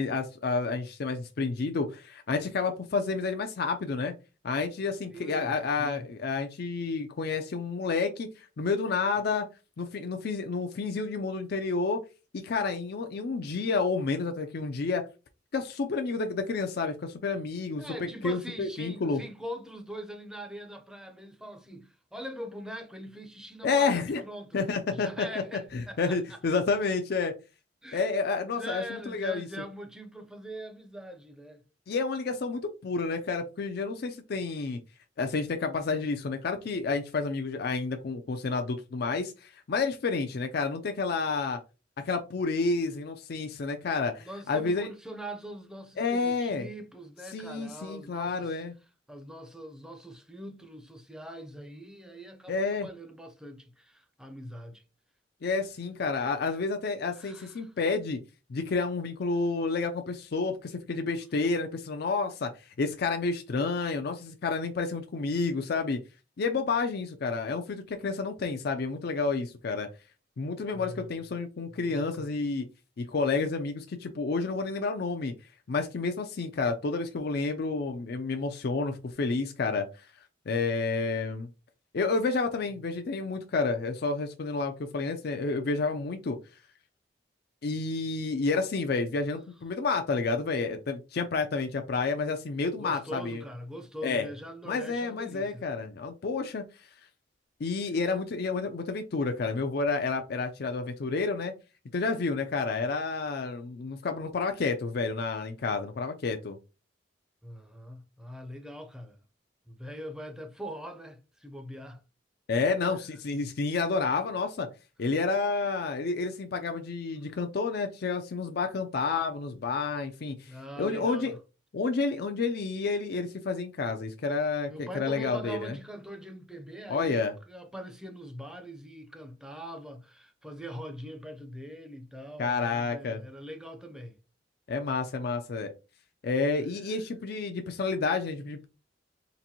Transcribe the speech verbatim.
a, a, a gente é mais desprendido, a gente acaba por fazer amizade mais rápido, né? A gente, assim, a, a, a, a gente conhece um moleque no meio do nada, no, fi- no, fi- no finzinho de mundo interior, e, cara, em um, em um dia, ou menos até que um dia, fica super amigo da, da criança, sabe? Fica super amigo, É, super, tipo cria um assim, super se, se vínculo. encontra os dois ali na areia da praia mesmo e fala assim: olha meu boneco, ele fez xixi na parede. É, Pronto, já é. exatamente, é. É, é, Já nossa, acho muito era, legal já, já é isso. um motivo para fazer amizade, né? E é uma ligação muito pura, né, cara? Porque hoje em dia eu não sei se tem, eh, se a gente tem capacidade disso, né? Claro que a gente faz amigos ainda com, com sendo adulto e tudo mais, mas é diferente, né, cara? Não tem aquela, aquela pureza, inocência, né, cara? Nós Às estamos vezes condicionados aos nossos a- é, estereotipos, né, sim, cara? sim, Aos claro, nossos, é. aos nossos, nossos filtros sociais aí, aí acaba É. atrapalhando bastante a amizade. É sim, cara. Á- Às vezes até assim, você se impede de criar um vínculo legal com a pessoa, porque você fica de besteira, né, pensando, nossa, esse cara é meio estranho, nossa, esse cara nem parece muito comigo, sabe? E é bobagem isso, cara. É um filtro que a criança não tem, sabe? É muito legal isso, cara. Muitas memórias que eu tenho são com crianças e, e colegas e amigos que, tipo, hoje eu não vou nem lembrar o nome, mas que mesmo assim, cara, toda vez que eu lembro, eu me emociono, fico feliz, cara. É, Eu, eu viajava também, viajei também muito, cara. É só respondendo lá o que eu falei antes, né? Eu, eu viajava muito e, e era assim, velho, viajando pro pro meio do mato, tá ligado, velho? É, Tinha praia também, tinha praia, mas era assim, meio do mato, Gostoso, sabe? cara, gostoso. É, Viajar no mas Nordeste é é, uma mas é, delícia. cara. Ah, Poxa, e era muito, e era muita, muita aventura, cara. Meu avô era, era, era tirado aventureiro, né? Então já viu, né, cara? Era. Não ficava, não parava quieto, velho, na, em casa, não parava quieto. Aham. Ah, legal, cara. O velho vai até forró, né? Se bobear. É, não, sim, sim, sim, adorava, nossa. Ele era. Ele, ele assim, pagava de, de cantor, né? Chegava assim nos bar, cantava, nos bar, enfim. Ah, Onde, onde, legal. onde ele, onde ele ia, ele, ele se fazia em casa. Isso que era, Meu que, que pai era também legal dele, pagava de né? cantor de M P B, aí eu Olha, aparecia nos bares e cantava, fazia rodinha perto dele e tal. É, caraca, era legal também. é massa, é massa. É, É, e, e esse tipo de, de personalidade, né? Tipo de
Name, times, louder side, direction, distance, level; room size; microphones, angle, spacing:
voice 1, 0.0-4.1 4.4-9.5 9.8-12.0 12.3-15.0 15.5-19.2 23.6-24.2 24.5-25.1 25.7-27.3 27.9-29.5 31.9-34.8 35.2-41.6 42.1-44.9 46.0-46.7 47.3-48.7 52.5-52.9 55.4-58.2 58.5-62.5 62.8-66.0 66.4-69.9 70.4-72.7 73.0-75.3 75.7-79.9 80.5-81.5 81.9-86.4 87.6-93.4 94.0-94.3 94.7-96.6 97.6-101.5 101.9-106.6 112.5-114.7 115.0-121.3 121.7-125.8 126.9-127.3 132.4-133.2 134.7-135.7 136.2-138.7, left 4 dB, 60° left, 0.4 m, -30 dB
voice 2, 5.1-6.1 17.8-24.6 24.9-26.4 27.8-28.1 28.5-31.6 44.2-48.6 49.1-54.8 57.1-57.7 70.7-71.2 71.7-72.3 92.8-95.6 107.4-109.2 109.7-112.0 114.0-114.2 120.5-121.4 124.7-134.2 136.6-136.7, equal, 5° right, 0.6 m, -42 dB
4.0 x 2.5 x 2.8 m
head